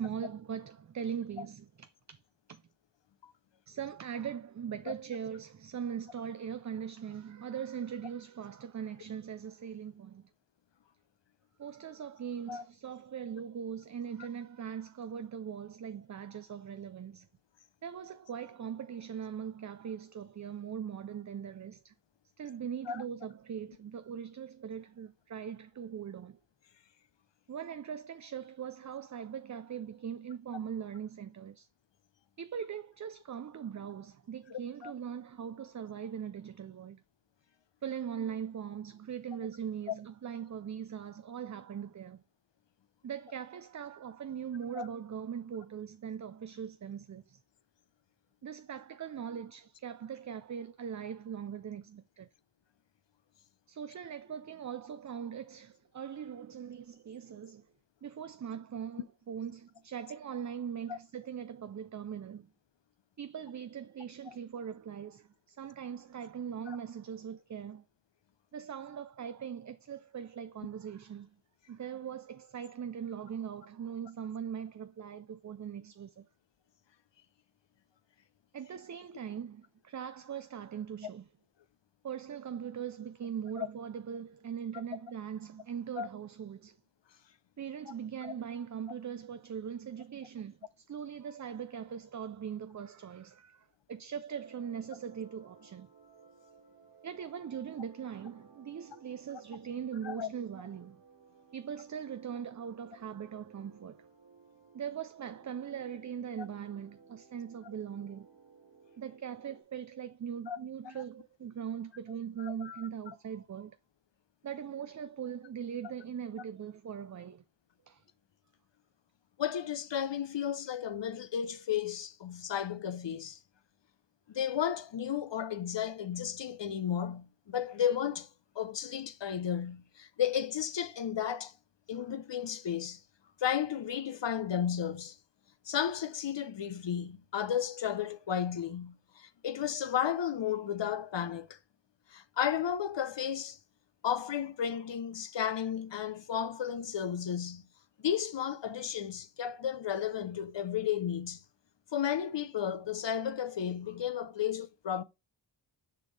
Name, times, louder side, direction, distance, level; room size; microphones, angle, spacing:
voice 1, 0.0-2.2 2.5-2.6 3.7-10.3 11.6-17.3 17.8-21.9 22.4-26.4 27.5-31.7 32.4-37.0 37.8-42.2 43.0-47.4 48.4-52.3 53.7-57.7 58.0-62.5 63.2-67.8 68.5-71.3 71.7-76.3 78.5-81.3 82.0-86.8 87.6-95.9 97.0-101.0 101.5-104.1 104.7-108.3 109.0-113.8 114.4-117.4 117.9-118.0, right 8 dB, 40° right, 0.4 m, -41 dB
voice 2, 34.5-34.9 44.7-44.8 60.9-61.0 66.7-66.8 83.6-83.7 86.0-86.1 88.2-88.3 100.0-100.3 110.5-110.6 112.4-113.1 119.4-123.4 124.3-128.3 128.6-131.5 131.9-133.0 133.4-135.2 135.7-141.6 142.1-143.6 144.0-147.6 148.0-151.4 151.9-155.0, left 9 dB, 60° left, 0.7 m, -33 dB
sound 1, 94.3-109.6, right 5 dB, 55° right, 2.1 m, -59 dB
6.7 x 5.3 x 3.2 m
wide cardioid pair, 65°, 50 cm